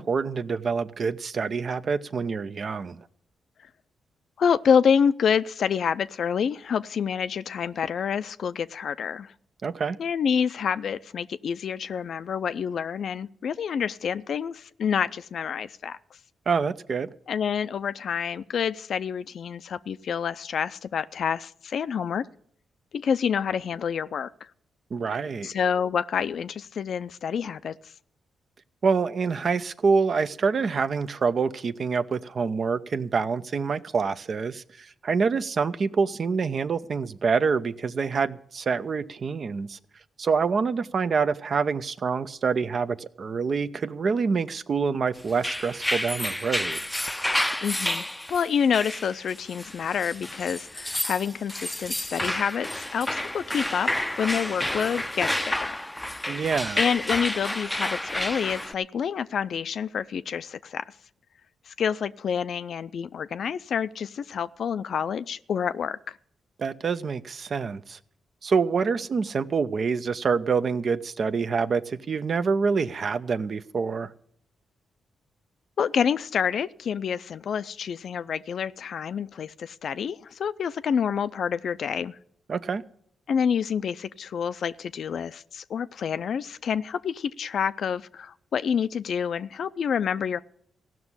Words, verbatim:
Important to develop good study habits when you're young. Well, building good study habits early helps you manage your time better as school gets harder. Okay. And these habits make it easier to remember what you learn and really understand things, not just memorize facts. Oh, that's good. And then over time, good study routines help you feel less stressed about tests and homework because you know how to handle your work. Right. So, what got you interested in study habits? Well, in high school, I started having trouble keeping up with homework and balancing my classes. I noticed some people seem to handle things better because they had set routines. So I wanted to find out if having strong study habits early could really make school and life less stressful down the road. hmm Well, you notice those routines matter because having consistent study habits helps people keep up when their workload gets bigger. Yeah. And when you build these habits early, it's like laying a foundation for future success. Skills like planning and being organized are just as helpful in college or at work. That does make sense. So, what are some simple ways to start building good study habits if you've never really had them before? Well, getting started can be as simple as choosing a regular time and place to study so it feels like a normal part of your day. Okay. And then using basic tools like to do lists or planners can help you keep track of what you need to do and help you remember your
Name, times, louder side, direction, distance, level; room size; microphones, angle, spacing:
voice 1, 0.0-3.0 9.6-10.0 16.5-17.1 24.9-25.5 28.8-39.8 40.2-46.8 56.3-56.8 66.6-68.0 68.4-74.1 82.5-82.8, right 5 dB, 55° right, 0.6 m, -26 dB
voice 2, 4.4-9.3 10.0-16.0 17.3-22.3 22.9-24.3 25.4-27.7 47.6-55.8 56.8-60.8 61.7-66.2 75.8-82.2 83.3-90.4, left 7 dB, 70° left, 0.4 m, -28 dB
sound 1, 45.3-58.7, left 1 dB, 10° left, 0.5 m, -30 dB
15.5 x 6.1 x 9.6 m
cardioid pair, 60°, 0 cm